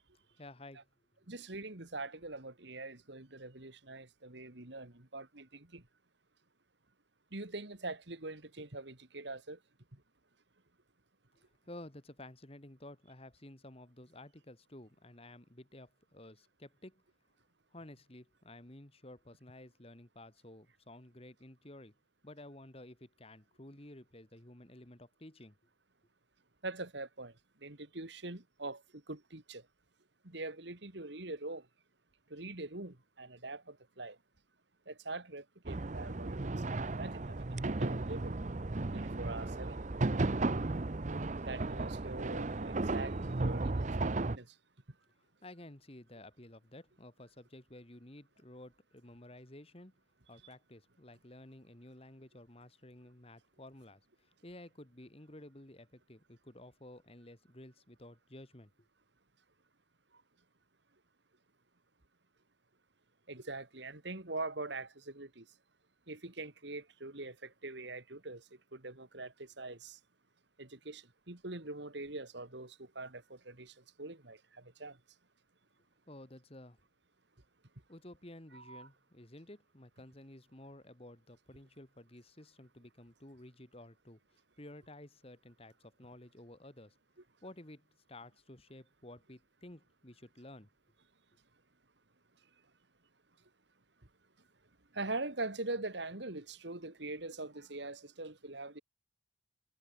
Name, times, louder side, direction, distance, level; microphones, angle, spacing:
voice 1, 0.4-0.8 11.4-17.0 17.7-21.9 22.2-25.6 45.4-49.9 50.3-58.7 76.1-76.8 77.9-84.2 84.6-87.0 87.4-90.7, left 1 dB, 30° left, 1.9 m, -53 dB
voice 2, 1.3-5.8 7.3-9.6 26.6-27.3 27.6-28.8 29.1-29.6 30.2-31.6 32.3-34.2 34.9-36.4 36.7-38.3 38.9-39.8 41.4-44.5 63.3-65.5 66.1-68.4 68.7-70.0 70.6-75.0 78.5-78.9 94.9-98.8, right 2 dB, 65° right, 2.3 m, -43 dB
sound 1, 35.7-44.4, right 2 dB, 40° right, 0.7 m, -35 dB
head